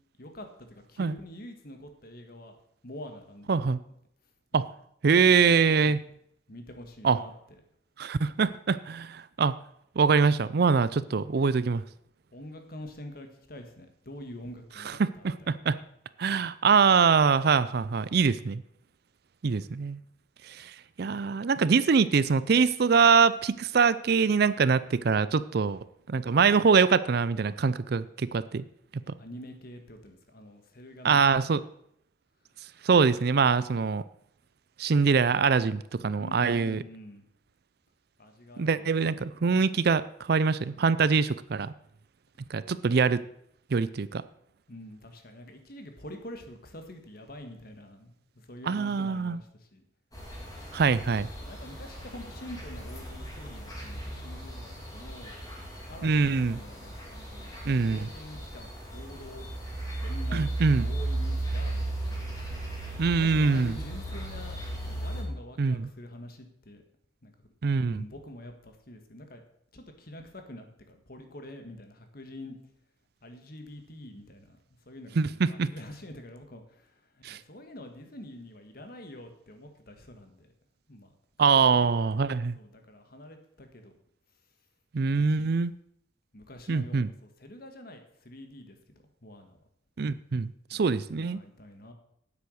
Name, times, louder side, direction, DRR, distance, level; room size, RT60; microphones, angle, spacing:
voice 1, 0.2-2.6 2.8-3.5 5.1-5.3 5.7-6.0 6.5-7.3 12.3-15.5 29.2-31.3 36.2-37.2 38.2-38.9 44.7-49.8 51.4-55.4 55.9-59.5 60.0-60.5 60.8-62.2 62.9-66.8 67.2-67.3 67.8-69.4 69.7-72.6 73.2-74.6 74.8-76.9 77.3-80.5 80.9-81.1 81.5-82.2 82.5-83.9 85.2-85.5 86.3-88.8 89.2-89.6 90.7-91.9, left 1 dB, 50° left, 6 dB, 1.7 m, -46 dB
voice 2, 3.5-3.8 4.5-4.7 5.0-6.0 7.0-7.2 8.0-9.5 10.0-11.8 14.9-15.8 16.2-18.6 19.4-20.0 20.5-20.7 21.0-28.7 31.0-31.6 32.8-34.0 34.8-36.8 38.6-41.7 42.5-43.2 43.7-44.2 48.7-49.4 50.7-51.3 56.0-56.6 57.7-58.1 60.3-60.9 63.0-63.8 65.6-65.9 67.6-68.0 75.2-75.7 77.2-77.4 81.4-82.6 84.9-85.7 86.7-87.1 90.0-91.4, right 5 dB, 55° right, 16 dB, 0.4 m, -24 dB
spring ambience stereo, 50.1-65.2, right 1 dB, 20° left, 2.8 m, -36 dB
9.6 x 8.1 x 6.4 m, 0.71 s
head